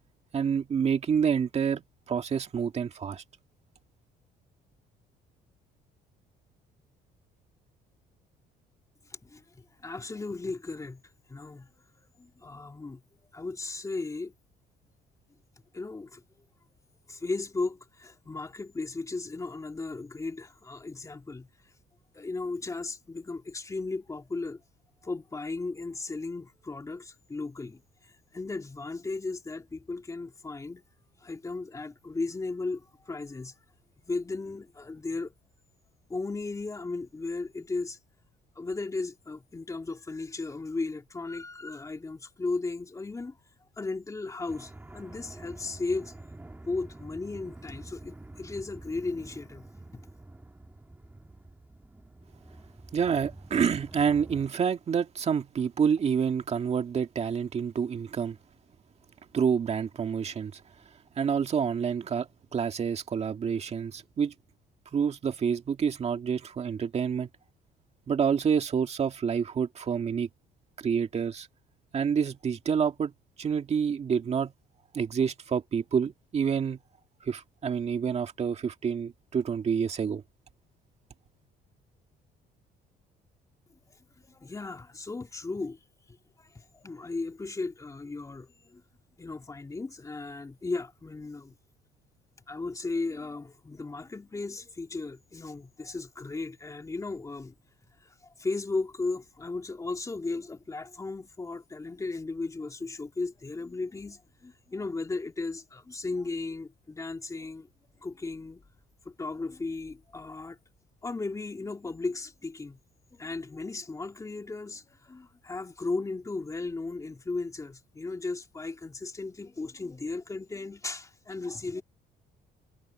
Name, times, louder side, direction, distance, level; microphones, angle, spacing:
voice 1, 0.3-3.2 52.9-58.4 59.3-60.6 61.2-64.3 64.9-67.3 68.1-70.3 70.8-71.5 71.9-73.1 73.4-74.5 74.9-76.8 77.2-80.2, right 7 dB, 40° right, 1.9 m, -28 dB
voice 2, 9.2-11.0 11.3-11.7 12.2-13.0 13.3-14.3 15.7-16.2 17.1-21.5 22.1-24.6 25.0-30.8 31.2-33.5 34.0-35.3 36.1-38.0 38.5-43.4 43.8-46.1 46.6-49.7 84.3-88.8 89.2-91.5 92.5-97.6 98.0-107.7 108.0-108.6 109.0-110.6 111.0-112.8 113.1-121.8, left 3 dB, 20° left, 2.9 m, -36 dB
sound 1, 44.5-54.5, right 2 dB, 10° right, 2.9 m, -48 dB
cardioid pair, 110°, 17 cm